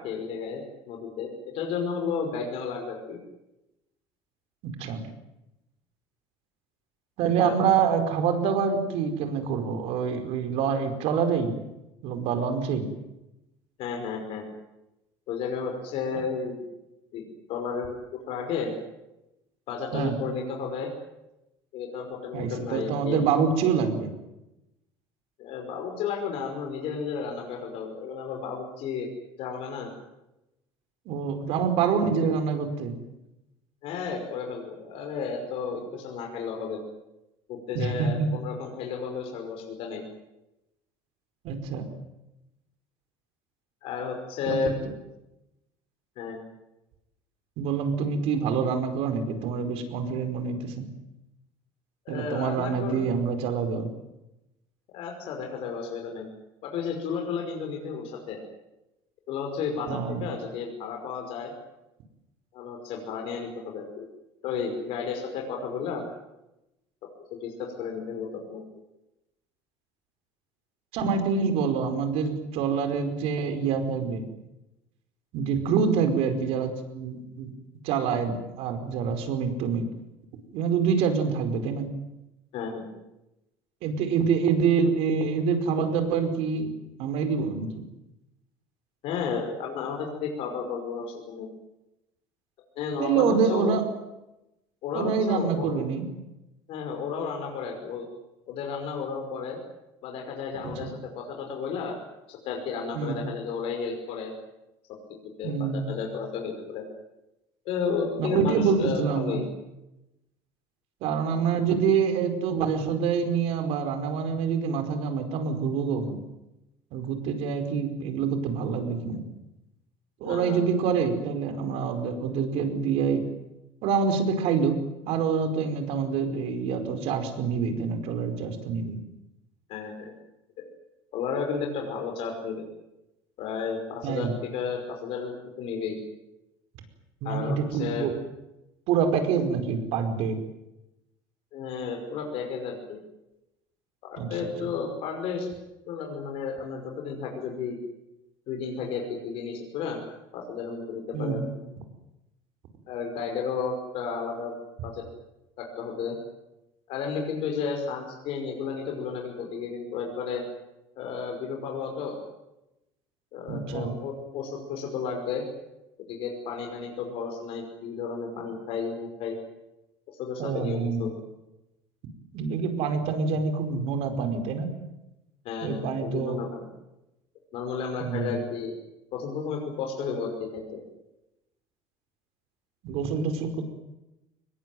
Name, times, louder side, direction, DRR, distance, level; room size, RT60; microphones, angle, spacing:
voice 1, 0.0-3.2 7.4-7.7 13.8-14.4 15.3-16.6 17.1-18.7 19.7-20.9 21.7-23.2 25.4-29.1 29.4-29.9 33.8-36.8 37.5-40.0 43.8-44.7 46.2-46.4 52.1-53.1 54.9-56.3 56.6-58.4 59.3-61.5 62.5-64.1 64.4-66.0 67.3-68.6 82.5-83.0 89.0-91.5 92.8-93.8 94.8-95.8 96.7-98.1 98.5-99.6 100.0-102.0 102.3-104.3 105.4-106.9 107.7-109.4 120.2-120.8 129.7-130.1 130.6-130.7 131.1-132.7 133.4-136.0 137.2-138.1 141.5-143.0 144.0-145.5 145.9-147.8 148.5-150.0 150.3-151.4 152.9-154.5 154.8-155.0 155.6-156.2 156.9-160.4 161.0-162.2 163.3-165.4 166.1-169.4 170.1-171.1 175.4-176.7 177.5-178.7 179.1-180.8, left 6 dB, 60° left, 2 dB, 5.6 m, -33 dB
voice 2, 4.6-5.0 7.2-11.5 12.0-12.9 19.9-20.2 22.3-24.1 31.0-33.0 37.7-38.3 41.4-41.9 44.4-44.6 47.6-50.9 52.1-53.9 59.9-60.2 70.9-74.2 75.3-77.5 77.8-79.9 80.3-81.9 83.8-86.7 87.0-87.9 93.0-93.8 94.9-96.1 100.8-100.9 102.9-103.2 105.4-105.9 108.2-109.5 111.0-116.2 116.9-119.2 120.2-123.3 123.8-124.8 125.1-129.0 134.0-134.3 137.2-138.1 138.9-140.4 144.2-144.3 144.6-144.7 151.1-151.4 163.5-163.9 170.4-171.1 172.3-174.7 175.6-176.4 178.0-178.4 182.8-183.7, right 6 dB, 65° right, 7 dB, 4.9 m, -26 dB
23.5 x 21.0 x 9.4 m, 0.92 s
cardioid pair, 145°, 11 cm